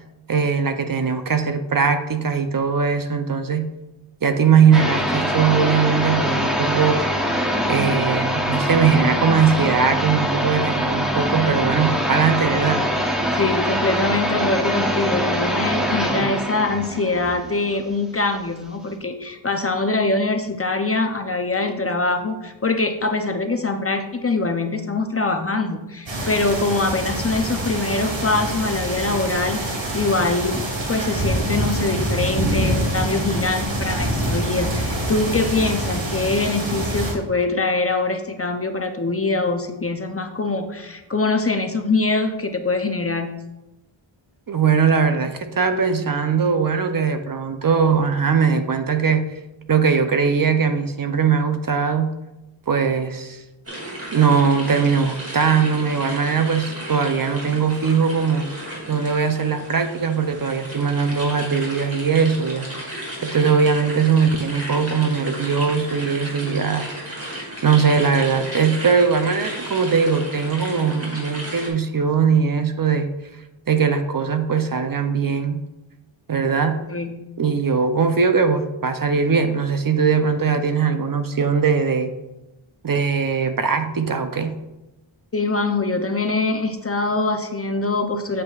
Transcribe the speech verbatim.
eh, en la que tenemos que hacer prácticas y todo eso. Entonces, ya te imaginarás que esto obviamente pues, un poco, eh, no sé, me genera como ansiedad, como un poco de temor un poco, pero bueno, adelante, ¿verdad? Sí, completamente de acuerdo contigo. También genera esa ansiedad de un cambio, ¿no? Porque pasamos de la vida universitaria a la vida del trabajo, porque a pesar de que sean prácticas, igualmente estamos trabajando, pero como apenas son esos primeros pasos a la vida laboral, igual pues se siente, no sé, diferente, un cambio gigante para nuestra vida. ¿Tú qué piensas? ¿Qué beneficios te puede traer ahora este cambio para tu vida? O si piensas más como, como no sé, en esos miedos que te puede generar. Bueno, la verdad es que estaba pensando, bueno, que de pronto, ajá, me di cuenta que lo que yo creía que a mí siempre me ha gustado, pues no terminó gustándome. De igual manera, pues todavía no tengo fijo como dónde voy a hacer las prácticas porque todavía estoy mandando hojas de vida y eso, ya. Entonces obviamente eso me tiene un poco como nervioso y eso y ya, no sé, la verdad. Es- Pero de igual manera, como te digo, tengo como mucha ilusión y eso de, de que las cosas pues salgan bien, ¿verdad? Sí. Y yo confío que pues, va a salir bien. No sé si tú de pronto ya tienes alguna opción de, de, de práctica o qué. Sí, Juanjo, yo también he estado haciendo postulaciones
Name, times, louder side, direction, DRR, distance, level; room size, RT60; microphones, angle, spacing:
voice 1, 0.3-3.7 4.2-7.0 7.7-12.8 44.5-49.4 49.7-52.1 52.7-53.4 54.1-58.5 58.9-67.2 67.6-73.1 73.7-75.6 76.3-76.8 77.4-82.1 82.8-84.5, right 6 dB, 45° right, 7 dB, 0.5 m, -20 dB
sound 1, 4.7-18.2, equal, ahead, 0.9 m, -23 dB
voice 2, 13.4-43.3 76.9-77.2 85.3-88.4, left 3 dB, 30° left, 6 dB, 0.5 m, -23 dB
sound 2, 26.1-37.1, right 1 dB, 65° right, 1.7 m, -25 dB
sound 3, 53.6-71.7, right 1 dB, 30° right, 2.5 m, -34 dB
7.9 x 7.6 x 2.4 m, 1.0 s
wide cardioid pair, 110°, 49 cm